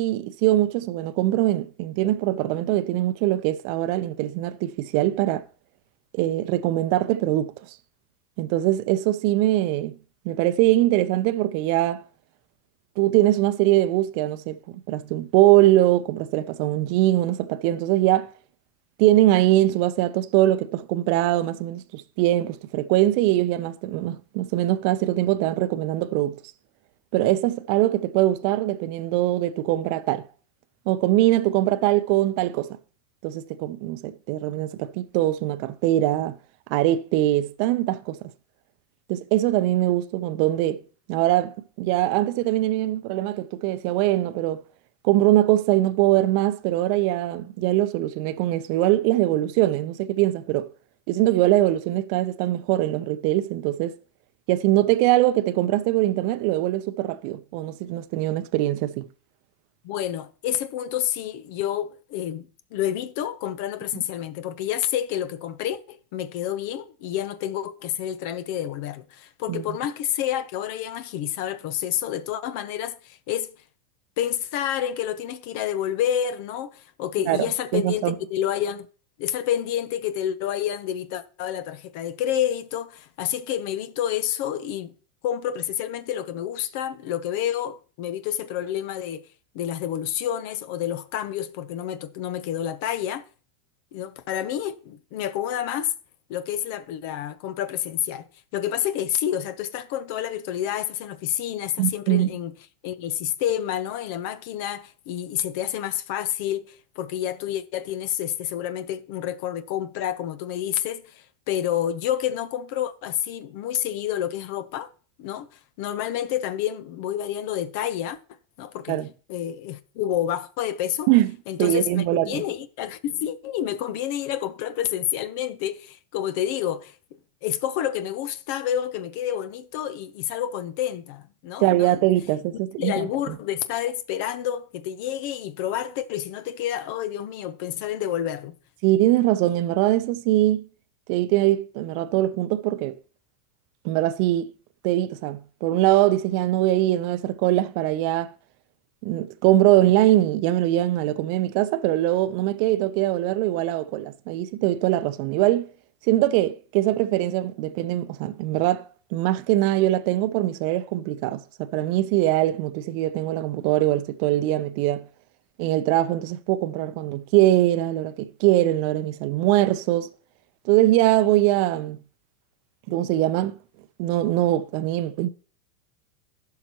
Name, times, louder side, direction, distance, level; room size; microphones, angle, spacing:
voice 1, 0.0-5.4 6.1-7.5 8.4-9.9 10.2-12.0 13.0-18.3 19.0-26.4 27.1-30.2 30.9-32.8 33.2-36.4 36.7-38.2 39.1-40.8 41.1-44.6 45.0-50.7 51.1-53.9 54.5-59.1 69.5-69.6 77.3-78.1 101.8-102.3 118.9-119.1 121.1-121.3 121.6-122.4 131.6-133.4 138.8-140.6 141.1-142.9 143.8-144.5 144.8-148.3 149.0-155.7 156.1-158.8 159.1-165.1 165.6-170.1 170.6-172.0 172.9-173.6 174.0-175.3, right 15 dB, 60° right, 0.6 m, -22 dB
voice 2, 59.8-73.5 74.2-78.9 79.2-84.9 85.2-89.2 89.5-93.2 93.9-95.9 96.3-98.3 98.5-102.5 102.8-114.9 115.2-115.5 115.8-118.2 118.6-119.0 119.3-121.1 121.5-127.0 127.4-132.1 132.8-138.5, left 11 dB, 60° left, 0.7 m, -29 dB
15.5 x 5.7 x 3.0 m
hypercardioid pair, 100°, 0 cm